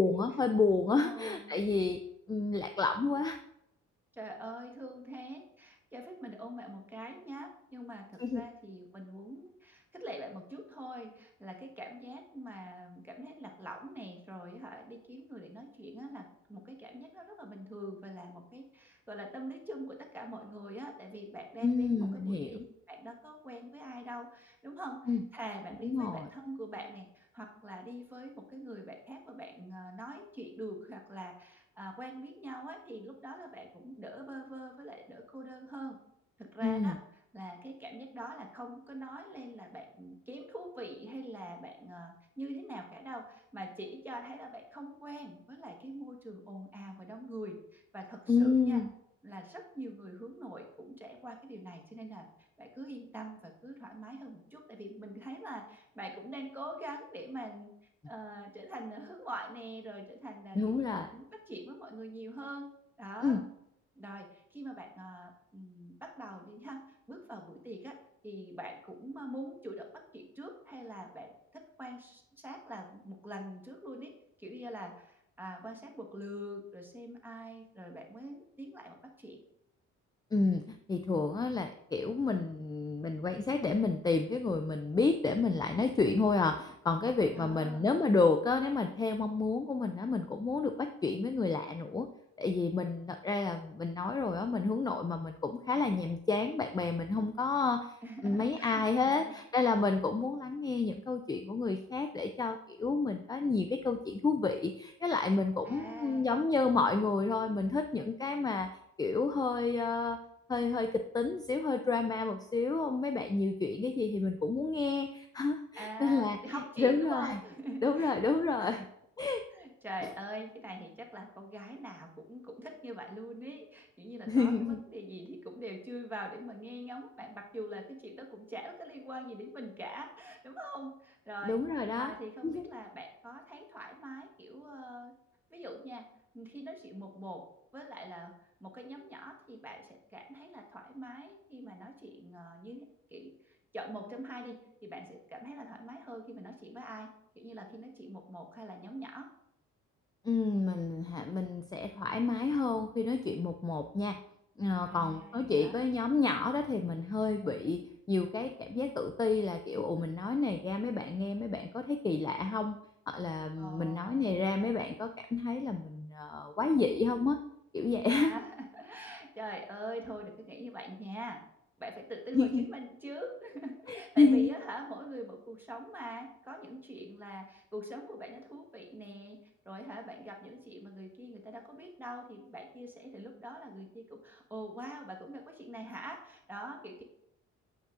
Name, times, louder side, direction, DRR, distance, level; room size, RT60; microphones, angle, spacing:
voice 1, 0.0-2.0 2.3-3.4 8.2-8.5 21.6-22.6 25.1-25.2 25.8-26.3 36.6-37.0 48.3-48.9 60.5-61.1 63.2-63.4 80.3-92.1 92.4-98.0 98.2-108.7 109.0-110.2 110.5-117.4 117.8-118.9 119.2-119.4 124.3-124.8 131.5-132.1 132.4-132.7 150.2-154.2 154.6-162.8 163.1-167.4 167.7-168.3 172.3-172.6 173.9-174.5, left 4 dB, 15° left, 8 dB, 0.3 m, -30 dB
voice 2, 1.0-1.5 4.1-22.6 22.9-36.0 36.4-37.0 37.3-48.8 49.2-57.7 58.0-62.7 63.0-63.4 63.9-68.0 68.2-69.9 70.1-74.1 74.4-79.4 87.3-88.0 98.0-99.4 105.6-106.4 115.8-118.2 118.6-118.8 119.5-131.6 132.0-135.1 135.5-136.0 136.3-137.4 137.7-138.3 138.6-147.1 147.3-149.3 154.9-155.8 163.6-164.4 168.1-171.4 171.8-179.4 179.6-187.0, right 1 dB, 5° right, 2 dB, 1.3 m, -45 dB
8.8 x 5.5 x 2.5 m, 0.77 s
cardioid pair, 90°, 30 cm